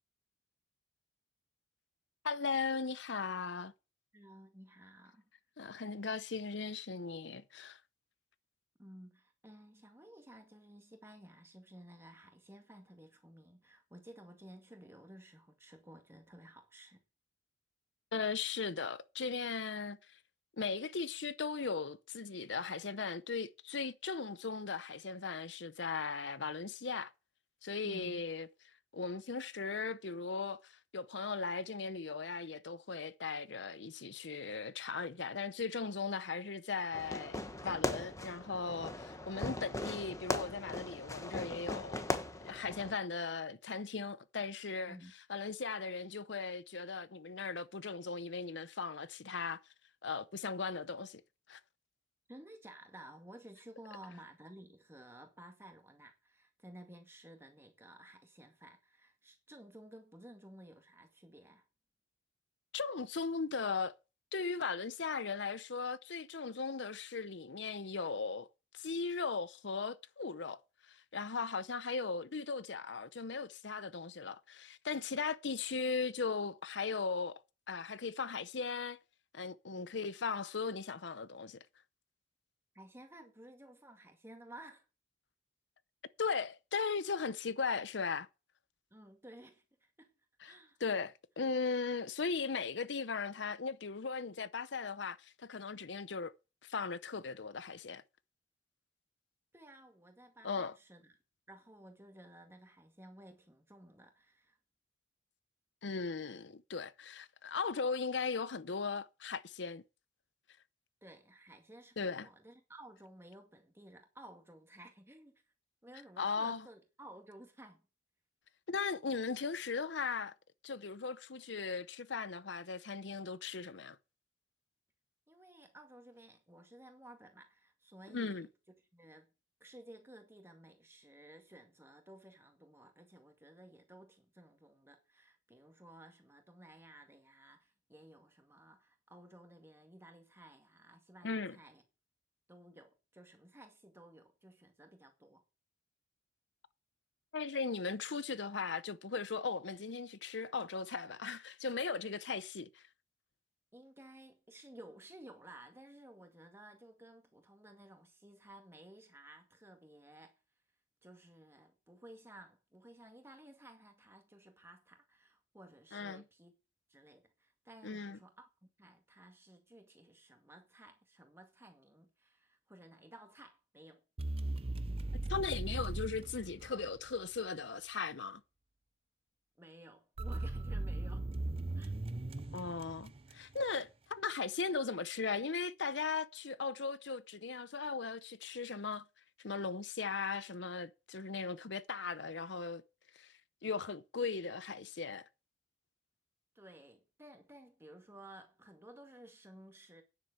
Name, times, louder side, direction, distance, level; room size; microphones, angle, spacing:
voice 1, 2.2-3.7 5.6-7.8 18.1-20.0 20.6-27.1 27.6-28.5 28.9-42.0 42.4-44.9 45.3-49.6 50.0-51.2 51.5-51.6 62.7-63.9 64.3-68.5 68.7-70.6 70.9-77.4 77.7-79.0 79.3-81.6 86.2-88.3 90.4-90.5 90.8-96.3 96.6-98.0 100.4-100.7 105.8-109.8 112.0-112.3 116.2-116.7 118.7-120.3 120.6-124.0 128.1-128.5 141.2-141.6 147.3-152.8 165.9-166.2 167.8-168.2 175.3-178.4 182.5-189.0 189.4-192.8 193.1-193.3 193.6-195.3, left 5 dB, 85° left, 0.7 m, -38 dB
voice 2, 4.1-5.3 8.8-17.0 27.8-28.2 44.9-45.1 52.3-61.7 79.7-79.9 82.7-84.9 88.9-90.1 90.4-90.8 99.5-101.2 101.5-104.6 111.0-115.4 115.8-117.9 125.3-128.5 128.9-129.3 129.6-141.8 142.5-145.4 153.7-160.4 161.0-166.5 166.9-174.0 179.6-181.4 181.7-182.0 196.6-200.0, right 1 dB, 15° right, 2.1 m, -56 dB
Fireworks, 36.9-42.9, left 2 dB, 20° left, 0.9 m, -39 dB
sound 1, 174.2-177.2 180.2-183.6, right 2 dB, 30° right, 0.6 m, -38 dB
9.8 x 7.5 x 6.7 m
head